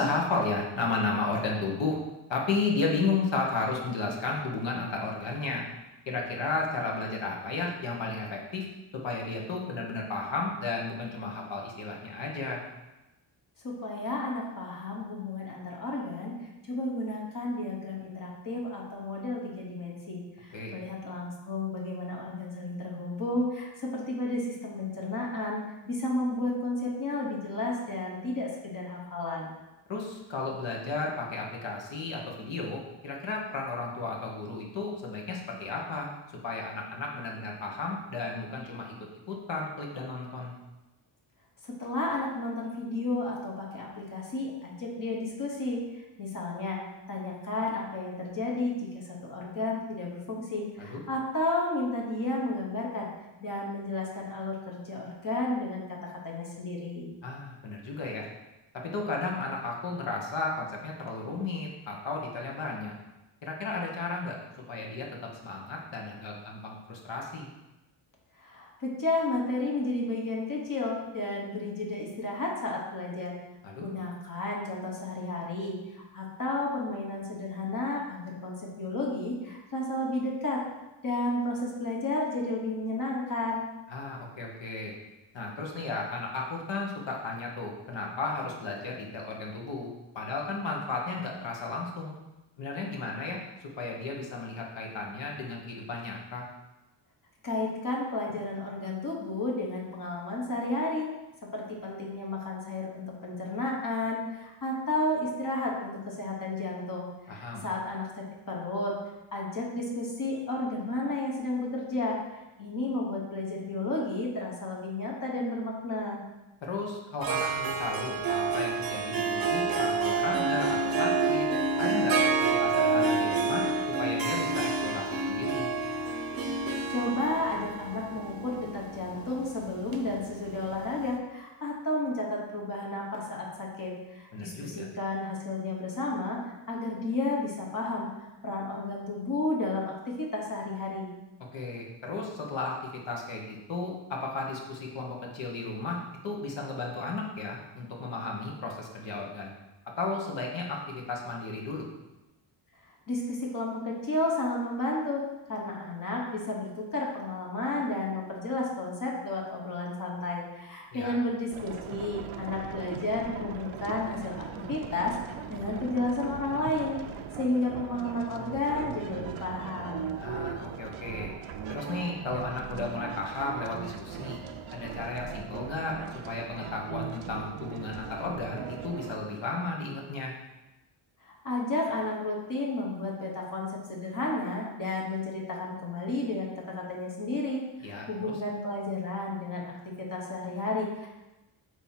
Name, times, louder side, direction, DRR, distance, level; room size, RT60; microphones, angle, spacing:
voice 1, 0.0-2.0 2.3-5.7 6.1-8.6 8.9-12.6 20.5-20.7 29.9-36.1 36.4-38.9 39.3-40.5 50.8-51.0 57.2-58.3 58.8-62.9 63.4-64.4 64.7-67.5 73.6-73.9 83.9-84.9 85.3-89.9 90.1-92.2 92.6-96.4 107.3-107.6 116.6-121.5 121.8-122.3 122.6-123.7 124.0-125.7 134.3-134.9 141.5-149.5 150.0-151.9 160.9-161.2 170.2-171.3 171.7-174.4 174.7-180.4 187.8-188.3, left 3 dB, 65° left, -1 dB, 1.4 m, -34 dB
voice 2, 13.6-16.3 16.7-29.5 41.6-45.8 46.2-46.8 47.1-53.1 53.4-57.1 68.4-73.4 73.8-80.6 81.0-83.7 97.4-101.1 101.5-108.9 109.3-116.2 126.9-138.1 138.4-141.1 153.1-155.2 155.5-167.0 167.4-170.1 181.2-191.1, left 2 dB, 40° left, -2 dB, 1.3 m, -32 dB
Harp, 117.2-130.8, right 4 dB, 45° right, 0.8 m, -28 dB
sound 1, 161.5-179.2, right 8 dB, 80° right, 0.6 m, -39 dB
8.0 x 3.0 x 5.8 m, 1.0 s
wide cardioid pair, 165°, 48 cm